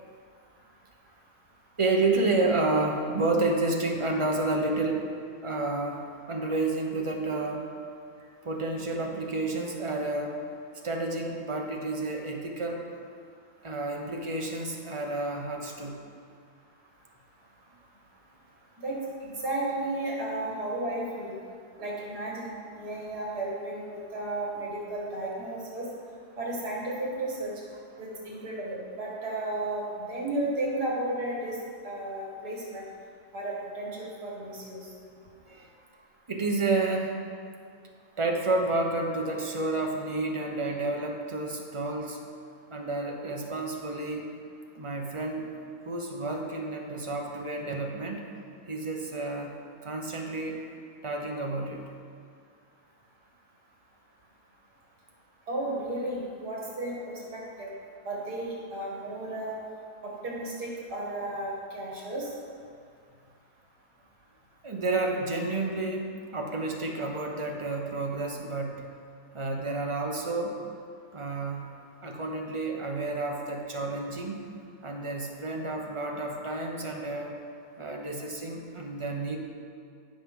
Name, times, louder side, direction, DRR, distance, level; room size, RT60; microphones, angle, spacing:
voice 1, 1.8-5.1 5.4-7.7 8.4-10.4 10.8-12.8 13.6-16.0 35.5-35.7 36.3-37.2 38.2-42.2 42.7-44.3 44.7-45.5 45.8-48.2 48.7-49.5 49.8-50.6 51.0-51.8 64.6-68.9 69.3-70.6 71.1-71.7 72.0-74.4 74.8-77.4 77.8-79.4, right 2 dB, 25° right, 1 dB, 0.7 m, -30 dB
voice 2, 19.2-21.3 21.8-25.9 26.4-27.5 28.0-31.6 31.8-32.8 33.3-34.9 55.5-57.7 58.0-59.6 60.0-62.3, right 1 dB, 75° right, -4 dB, 2.6 m, -33 dB
15.0 x 6.0 x 3.8 m, 2.3 s
omnidirectional pair, 1.7 m